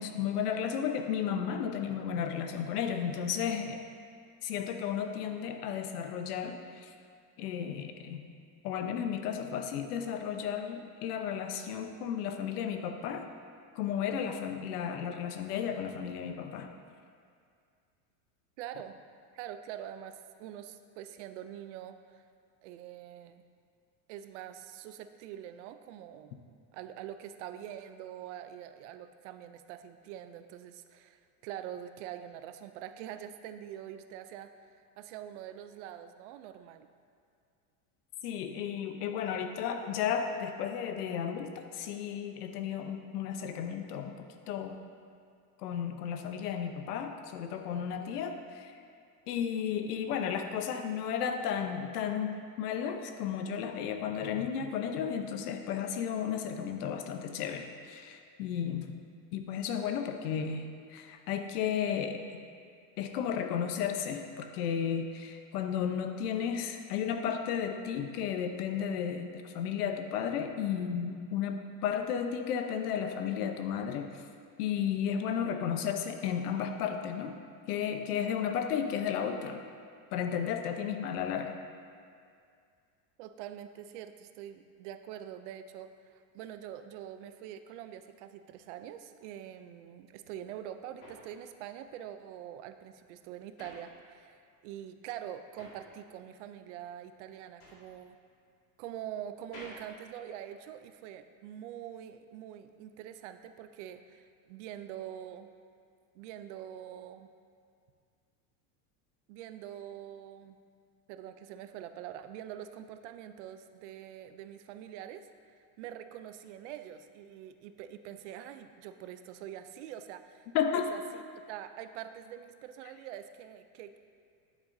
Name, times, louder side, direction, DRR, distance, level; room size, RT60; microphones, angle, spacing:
voice 1, 0.0-3.8 4.4-6.9 7.4-8.2 8.6-13.3 13.7-16.7 38.2-44.8 45.6-48.7 49.3-52.3 52.6-58.9 59.3-62.2 63.0-74.1 74.6-77.3 77.7-79.6 80.1-81.5 120.5-120.9, left 8 dB, 90° left, 6 dB, 0.9 m, -33 dB
voice 2, 18.6-19.0 19.3-22.2 22.6-23.4 24.1-26.3 26.7-36.9 47.8-48.4 83.2-98.2 98.8-105.5 106.1-107.3 109.3-110.6 111.1-121.2 121.5-124.0, right 10 dB, 55° right, 10 dB, 0.5 m, -45 dB
sound 1, 90.2-94.5 94.8-101.1, left 1 dB, 30° left, 2.0 m, -54 dB
9.6 x 8.7 x 2.7 m, 2.3 s
supercardioid pair, 175°, 45 cm